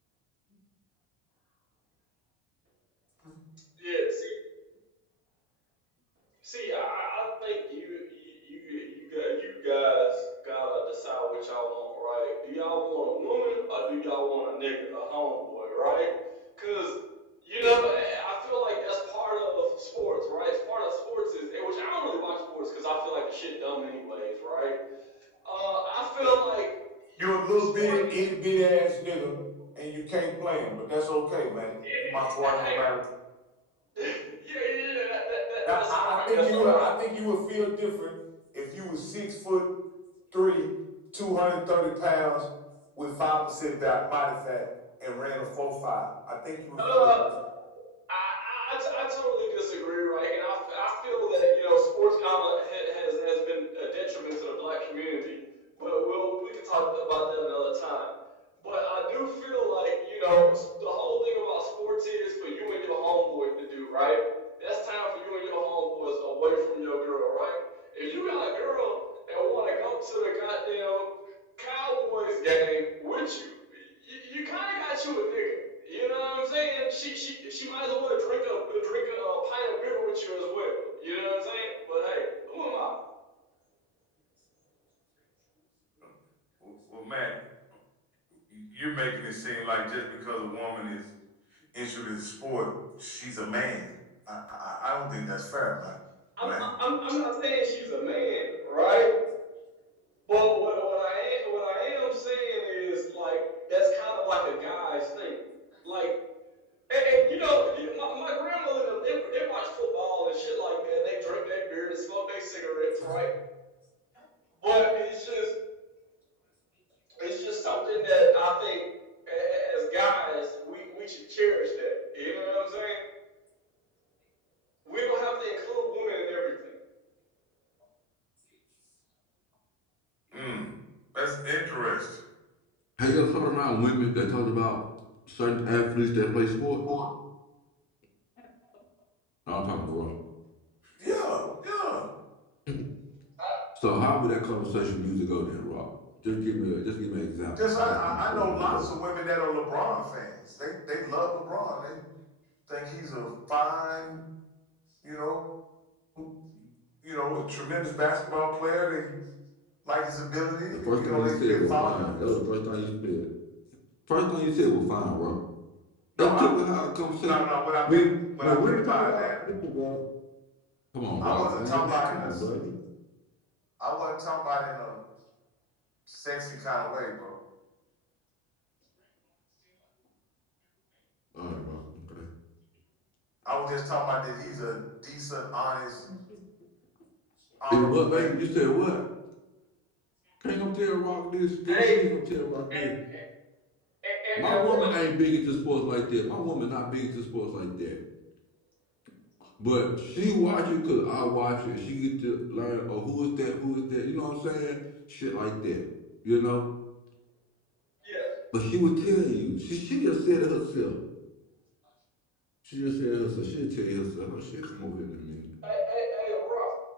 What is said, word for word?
Yeah, see, see, I, I I think you, you, you, you got, you guys gotta decide what y'all want, right? Do y'all want a woman or do y'all want a nigga, a homeboy, right? Cause you know, I feel like that's part of sports, right? It's part of sports is, which I don't really watch sports because I feel like the shit dumb anyways, right? Uh, I feel like You a little sport. bitty, itty bitty ass nigga, and you can't play him, but that's okay, man. You my boy, no matter. Yeah, yeah, yeah. That, that, that, I, that's I, I fine. think That's you all would, I right. think you would feel different if you was six foot three, two hundred thirty pounds with five percent body fat and ran a four five. I think you would feel Uh, different. I, I, I t- I totally disagree, right? And I, f- I feel that, you know, sports kind of ha- has, has been a detriment to the black community. But we'll, we can talk about that another time. But I do feel like, you know, s- the whole thing about sports is for you and your homeboy to do, right? That's time for you and your homeboys away from your girl, right? If you got a girl and want to go to the goddamn Cowboys game with you, you, you kind of got you a nigga. You know what I'm saying? She she she might as well drink a drink a uh, pint of beer with you as well. You know what I'm saying? But hey, who am I? Well, man, you're making it seem like just because a woman is interested in sport, she's a man. I, I, I don't think that's fair, man. I'm Man. I'm I'm not saying she's a man, right? But what what I am what I am saying is like that's kind of like a guy's thing. Like, and, and you know, you- my, my grandmother and them, they they watch football and shit like that. They drink their beer and smoke their cigarettes, right? But it's just it's just something that I think a- a- as guys we we should cherish that. You know what I'm saying? We don't have to include women in everything. Mm, that's interesting. Have you ever talked around women that talked about certain athletes that play sport? I'm talking to Roy. Yeah, yeah. So how would that conversation usually go then, Rob? Just give me a, just give me an example. Just I, I, I know lots of women that are LeBron fans. They they love LeBron. They think he's a fine, you know, you know, a tremendous basketball player. They like his ability. The first you thing know, you they, said they was follow fine. him. That was the first thing you said. First thing you said was fine, bro. No, That's typically how the conversation. no, no. What I We, mean, what no, I we meant by talking that, about bro. Come on, I bro. wasn't Man, talking man, about come in on, a, bro. I wasn't talking about in a sexy kind of way, bro. All right, bro. Okay. I was just talking about that he's a decent, honest, Hey, honorable what, man. baby? You said what? Can't come tell Rock this. Can't Hey, come tell Rock and, this. and, and, My and woman what? ain't big into sports like that. My woman not big into sports like that. But she watch it because I watch it. She get to learn, oh, who is that? Who is that? You know what I'm saying? Shit like that. You know? Yeah. But she would tell you. She she just said it herself. She just said it herself. She'll tell you herself. Oh, shit, come over here in a minute. Hey, hey, hey, Rock.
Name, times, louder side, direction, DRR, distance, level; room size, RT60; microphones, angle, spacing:
voice 1, 3.8-4.3 6.4-16.1 16.6-16.9 17.4-24.7 25.4-26.7 27.8-28.0 31.8-32.1 32.4-32.8 33.9-36.8 45.1-45.2 46.8-47.5 48.1-55.4 55.8-58.1 58.6-64.2 64.6-67.6 67.9-68.9 69.3-71.0 71.6-75.5 75.9-82.9 96.4-99.1 100.3-103.4 103.7-105.4 105.8-106.1 106.9-113.3 114.6-115.5 117.2-118.8 119.3-123.0 124.8-126.5 143.4-143.6 191.7-192.0 192.7-193.2 194.0-194.9 208.0-208.3 215.6-216.7, right 1 dB, 40° right, -11 dB, 1.3 m, -28 dB
voice 2, 27.2-29.4 29.8-31.7 32.0-33.0 35.6-38.1 38.5-39.7 40.3-40.7 41.1-42.5 43.0-44.7 45.0-47.1 50.7-50.8 86.6-87.3 88.5-91.0 91.7-92.7 93.0-93.9 94.3-95.9 96.4-96.7 113.0-113.1 114.1-114.2 130.3-130.7 131.1-132.2 136.9-137.1 141.0-142.1 147.6-152.0 152.7-154.2 155.0-155.4 156.2-156.3 157.0-159.2 159.8-162.1 166.2-166.5 166.8-166.9 167.2-168.1 168.4-169.4 171.2-172.5 173.8-175.0 176.1-177.3 183.4-186.0 187.6-188.3, left 1 dB, 5° right, -7 dB, 1.0 m, -30 dB
voice 3, 133.0-134.8 135.3-136.8 139.5-140.1 143.8-145.9 146.2-148.9 160.9-163.3 164.1-165.4 166.2-167.4 167.9-168.1 168.4-169.3 169.6-170.0 170.9-172.7 181.3-182.2 186.0-186.4 187.7-189.0 190.4-192.9 194.4-198.0 199.6-204.8 205.1-205.8 206.2-206.7 208.5-211.0 212.6-215.5, left 1 dB, 25° left, 0 dB, 0.5 m, -28 dB
2.9 x 2.4 x 2.2 m, 0.98 s
cardioid pair, 165°, 34 cm